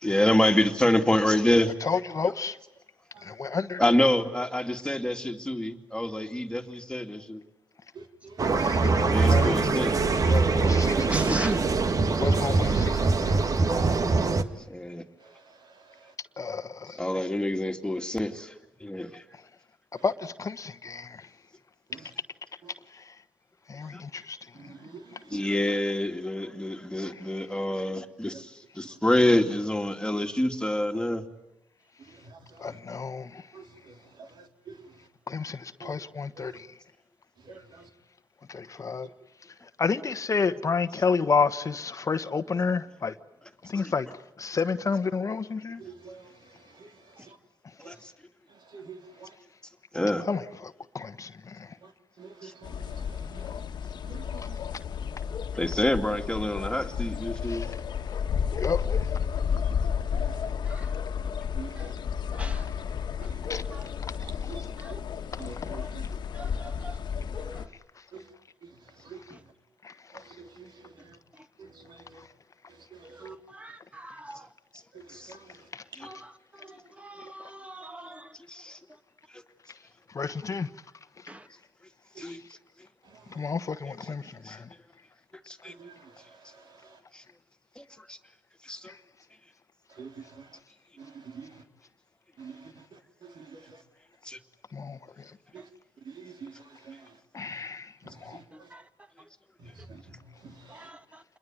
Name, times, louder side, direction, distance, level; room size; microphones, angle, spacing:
voice 1, 0.0-2.0 3.8-7.4 9.0-9.9 14.5-15.0 17.0-18.5 18.8-19.2 22.0-22.1 23.9-24.0 25.3-31.2 40.9-41.0 43.7-43.9 47.8-48.1 49.9-50.2 52.4-52.5 55.5-57.7 75.1-75.3 75.9-76.1 78.5-78.8 79.3-79.4 82.2-82.4 84.4-84.6 85.5-85.7 87.1-87.2 87.8-88.2 88.6-88.9 94.2-94.4, left 1 dB, 10° left, 2.7 m, -27 dB
voice 2, 1.9-2.5 3.3-3.8 8.6-9.7 10.3-10.9 12.2-12.9 16.4-16.6 20.0-21.1 23.7-24.4 32.6-33.3 35.3-36.5 38.5-39.1 39.8-43.1 43.7-44.1 44.4-45.8 50.3-50.4 50.9-51.3 57.5-57.7 58.6-58.8 63.5-63.6 80.2-80.7 83.4-84.2 94.7-95.0 97.3-97.8 98.2-98.4, left 5 dB, 40° left, 1.2 m, -29 dB
voice 3, 8.0-8.4 12.1-12.4 13.2-13.3 15.2-16.1 21.9-22.1 22.6-22.7 23.8-23.9 24.6-25.4 27.0-27.1 28.3-28.4 28.8-29.0 32.1-32.8 33.5-34.8 35.8-36.0 36.4-36.6 37.4-37.9 45.8-47.4 47.8-48.0 48.5-49.3 51.8-51.9 52.2-53.5 54.0-54.6 59.4-59.8 60.1-60.5 61.5-61.9 63.2-63.4 64.2-64.6 64.9-65.0 65.4-66.1 67.4-67.6 68.1-68.3 69.0-69.2 70.1-71.2 71.6-72.3 72.8-73.4 74.9-75.6 76.0-76.1 82.2-82.3 83.1-83.5 85.6-87.0 89.9-90.6 91.0-91.6 92.4-93.8 95.5-95.7 96.0-97.1 98.0-98.7 99.6-100.9, right 5 dB, 65° right, 3.5 m, -48 dB
sound 1, 8.4-14.4, right 4 dB, 45° right, 1.7 m, -23 dB
voice 4, 11.1-11.7 47.2-47.3 60.6-60.9 61.8-61.9 62.3-62.7 63.2-63.3 63.7-63.9 64.8-65.0 65.8-65.9 66.3-67.0 67.5-67.7 69.3-69.4 71.3-71.5 73.0-74.5 76.0-78.4 81.3-81.5 95.6-95.7 98.5-98.9 100.7-101.2, right 1 dB, 15° right, 2.3 m, -39 dB
sound 2, 52.6-67.7, left 7 dB, 70° left, 1.5 m, -32 dB
28.5 x 21.5 x 9.5 m
supercardioid pair, 60°, 8 cm